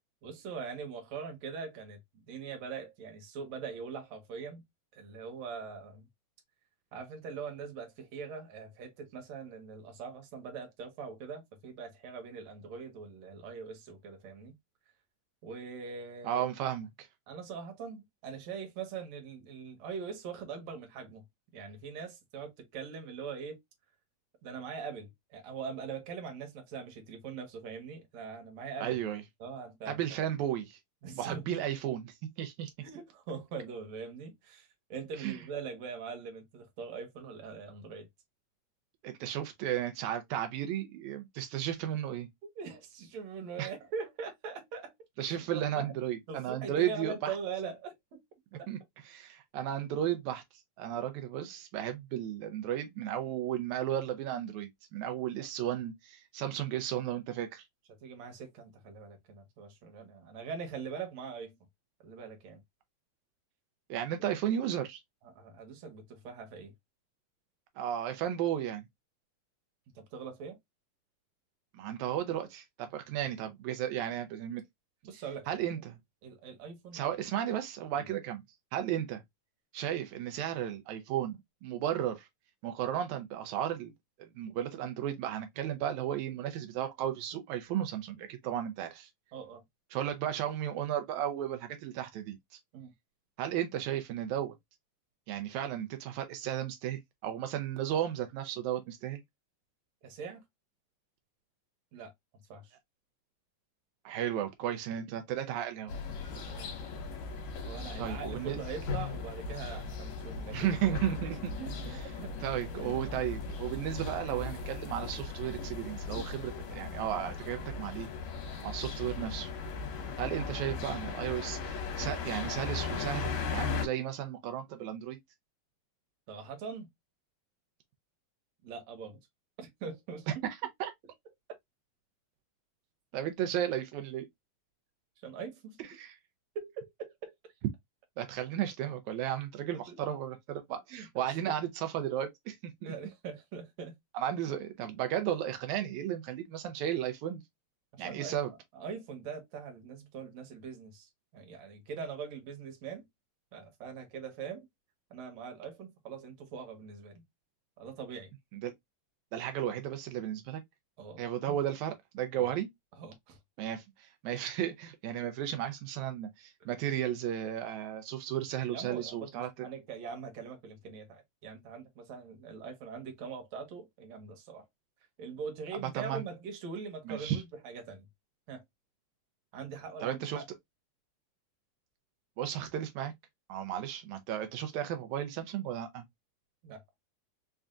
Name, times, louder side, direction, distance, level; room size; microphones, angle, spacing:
voice 1, 0.2-4.6 4.9-6.1 6.9-14.5 15.4-16.5 17.3-21.2 21.5-23.6 24.4-29.0 29.4-30.0 31.0-31.6 32.8-38.1 42.4-44.9 45.2-45.9 46.3-48.2 48.6-48.7 55.6-55.8 57.9-61.6 62.0-62.6 65.2-66.7 69.9-70.6 75.0-75.8 76.2-77.3 78.0-78.1 89.3-89.6 92.7-92.9 100.0-100.4 101.9-102.8 106.5-106.8 107.6-112.3 112.8-113.0 126.3-126.9 128.6-129.2 129.6-130.4 135.2-135.8 136.6-137.3 139.7-140.1 140.9-141.6 142.8-143.9 147.9-153.1 153.5-154.7 155.1-157.2 157.8-158.3 161.0-161.6 162.4-162.5 163.0-163.4 168.7-174.7 175.2-178.1 178.5-178.6 179.5-180.4 186.6-186.8, right 6 dB, 65° right, 1.9 m, -42 dB
voice 2, 16.2-17.1 28.8-29.2 29.9-30.8 31.1-32.7 35.2-35.4 39.0-42.3 43.6-43.7 45.2-47.3 48.7-48.8 49.0-50.4 50.8-57.6 63.9-65.0 67.8-68.8 71.7-74.6 75.5-76.0 76.9-78.4 78.7-79.2 79.7-82.3 82.6-83.9 84.2-89.1 89.9-92.6 93.4-94.6 95.3-99.2 104.0-105.9 108.0-108.6 110.5-111.3 111.9-112.1 112.4-118.1 118.6-119.5 120.2-125.2 130.3-130.4 130.8-130.9 133.1-134.3 136.0-136.1 138.2-142.6 142.8-142.9 144.1-147.4 148.0-148.5 158.5-158.7 159.3-160.6 161.2-162.7 163.6-169.5 175.9-176.2 177.1-177.4 180.0-180.4 182.4-183.1 183.5-186.0, right 11 dB, 85° right, 1.6 m, -34 dB
sound 1, 105.9-123.9, left 5 dB, 65° left, 2.2 m, -38 dB
5.4 x 2.3 x 2.4 m
omnidirectional pair, 4.0 m